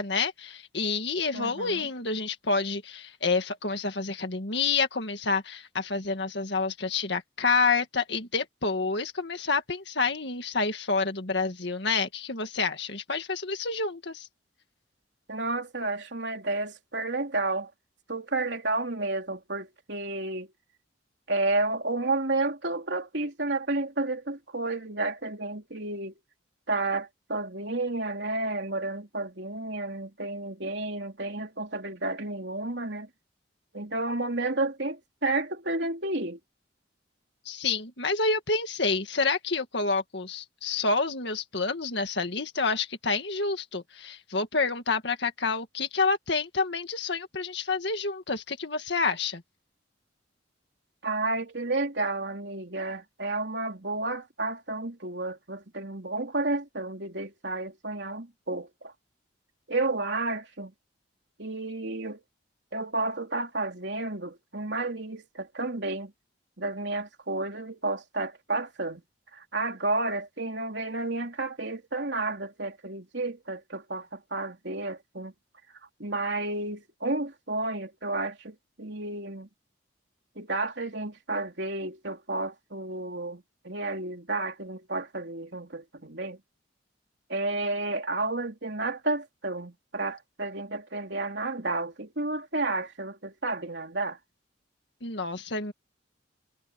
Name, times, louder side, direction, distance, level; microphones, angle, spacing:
voice 1, 0.0-14.3 37.5-49.4 95.0-95.7, left 4 dB, 60° left, 2.0 m, -28 dB
voice 2, 1.3-1.8 15.3-17.7 18.1-20.5 21.3-26.1 26.7-33.1 33.7-36.4 51.0-58.9 59.7-60.7 61.4-62.2 62.7-66.1 66.6-69.0 69.3-75.3 76.0-79.5 80.4-86.4 87.3-94.2, right 2 dB, 60° right, 3.6 m, -31 dB
head